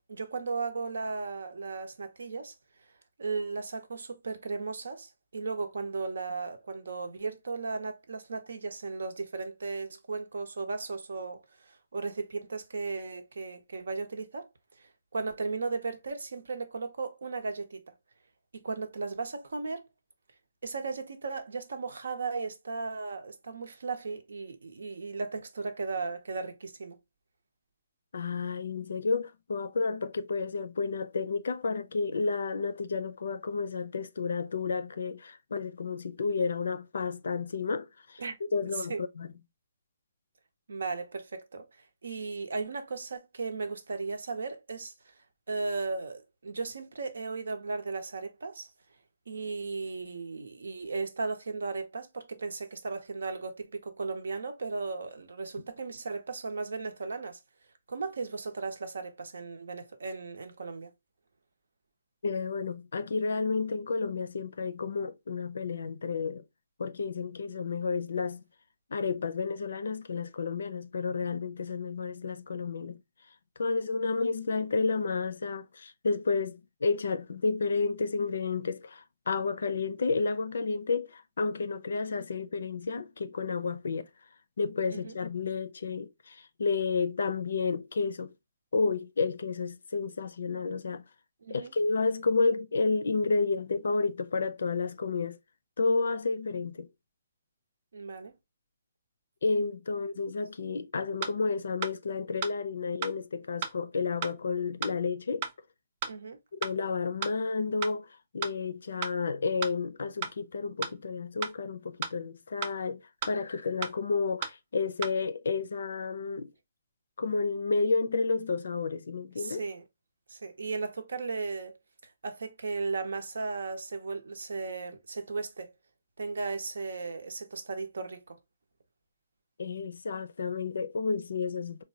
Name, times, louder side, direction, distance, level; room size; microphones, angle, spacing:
voice 1, 0.1-2.5 3.2-14.5 14.8-17.9 18.5-19.8 20.6-27.0 38.2-38.4 38.9-39.0 40.7-41.7 42.0-44.9 45.5-48.7 49.3-57.4 57.9-60.9 84.9-85.2 91.4-91.7 97.9-98.3 106.1-106.4 119.4-119.8 120.3-121.8 122.2-125.7 126.2-128.4, right 4 dB, 85° right, 0.8 m, -36 dB
voice 2, 28.1-38.2 38.5-39.3 62.2-66.4 66.8-68.4 68.9-73.0 73.6-84.1 84.6-88.3 88.7-91.0 91.5-95.4 95.8-96.9 99.4-105.5 106.5-108.1 108.3-116.5 117.2-119.6 129.6-131.8, left 4 dB, 75° left, 0.4 m, -31 dB
sound 1, 101.2-101.3 101.8-101.9 102.4-102.5 103.0-103.1 103.6-103.7 104.2-104.3 104.8-104.9 105.4-105.5 106.0-106.1 106.6-106.7 107.2-107.3 107.8-107.9 108.4-108.5 109.0-109.1 109.6-109.7 110.2-110.3 110.8-110.9 111.4-111.5 112.0-112.1 112.6-112.7 113.2-113.3 113.8-113.9 114.4-114.5 115.0-115.1, right 6 dB, 30° right, 0.4 m, -33 dB
4.1 x 2.2 x 2.7 m
hypercardioid pair, 165°, 0 cm